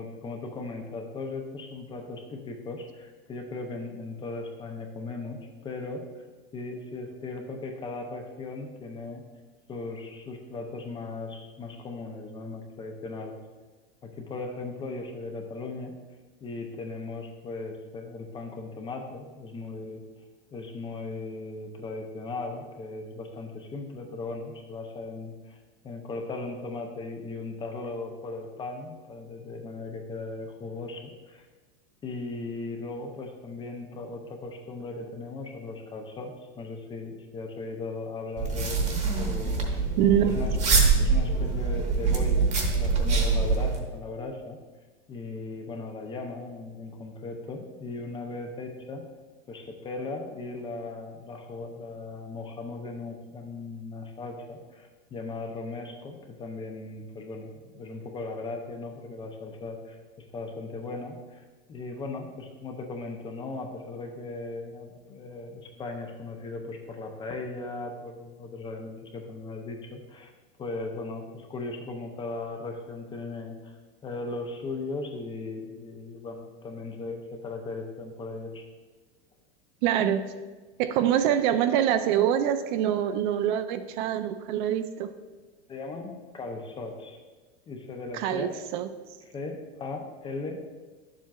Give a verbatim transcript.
Como tú comentas, todos estos son platos típicos que yo creo que en, en toda España comemos, pero sí, sí es cierto que cada región tiene sus, sus platos más, más comunes, ¿no? Más tradicionales. Aquí, por ejemplo, yo soy de Cataluña y tenemos pues el pan con tomate, es muy, es muy tradicional, que es bastante simple, pero bueno, se basa en, en cortar un tomate y, y untarlo por el pan, de manera que quede jugoso. Y luego pues también otra costumbre que tenemos son los calçots. No sé si, si has oído hablar de eso. No. Es una, es una especie de cebolla que la hacemos a la brasa, a la brasa y bueno, a la llama en, en concreto, y una vez hecha pues se pela y la, la, la mojamos en, un, en una salsa llamada romesco, que también pues bueno, es un poco la gracia, ¿no? Porque la salsa está bastante buena. Y bueno, pues como te comento, ¿no? A pesar de que eh, España es conocido pues por la paella, por otros alimentos que también has dicho, pues bueno, es curioso como cada región tiene eh, los suyos y, y bueno, también se, se caracterizan por ellos. Claro. ¿Cómo se llama el de las cebollas? Que no, no lo he echado, nunca lo he visto. Se llaman calçots. Y se deletrea calçots. C A L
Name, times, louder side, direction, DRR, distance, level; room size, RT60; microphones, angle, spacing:
voice 1, 0.0-6.2 6.5-9.2 9.7-13.4 14.0-16.0 16.4-20.0 20.5-25.6 25.8-31.4 32.0-39.8 40.2-40.6 41.0-42.5 42.7-44.6 45.1-49.1 49.5-70.3 70.6-73.8 74.0-78.7 85.7-87.2 87.7-88.6 89.2-90.6, left 3 dB, 15° left, 3 dB, 0.4 m, -38 dB
sound 1, 38.4-43.8, right 4 dB, 20° right, 1.0 m, -24 dB
voice 2, 40.0-40.4 79.8-80.3 80.8-85.1 88.1-88.9, right 10 dB, 50° right, 10 dB, 0.5 m, -25 dB
10.5 x 7.3 x 2.3 m, 1.3 s
supercardioid pair, 150°, 31 cm